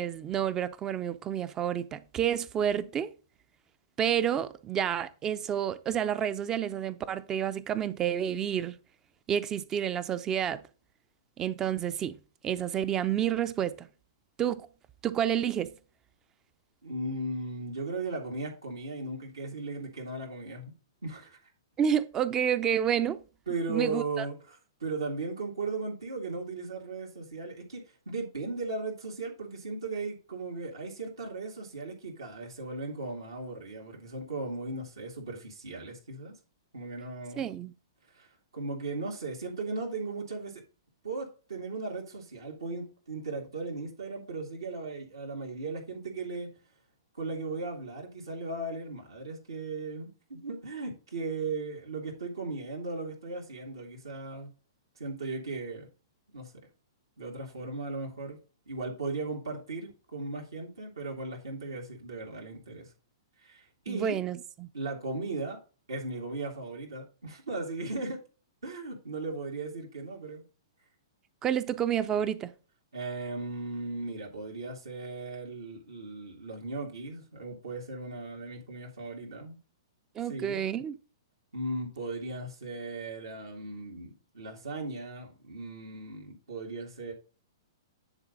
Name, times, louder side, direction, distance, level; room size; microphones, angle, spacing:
voice 1, 0.0-3.1 4.0-8.8 9.3-10.6 11.4-12.2 12.4-13.9 14.4-14.7 15.0-15.7 21.8-23.2 23.7-24.3 37.4-37.7 63.9-64.7 71.4-72.5 80.1-81.0, right 9 dB, 20° right, 0.6 m, -29 dB
voice 2, 16.8-20.7 21.0-21.5 23.5-36.4 36.7-37.5 38.1-40.6 41.0-46.5 47.1-54.5 55.0-55.9 56.3-56.5 57.2-58.4 58.7-62.9 63.4-64.2 64.7-65.6 65.9-68.2 68.6-70.4 72.9-79.6 80.3-80.6 81.5-87.1, right 3 dB, 75° right, 2.4 m, -37 dB
10.0 x 4.0 x 3.9 m
figure-of-eight pair, 110°, 2 cm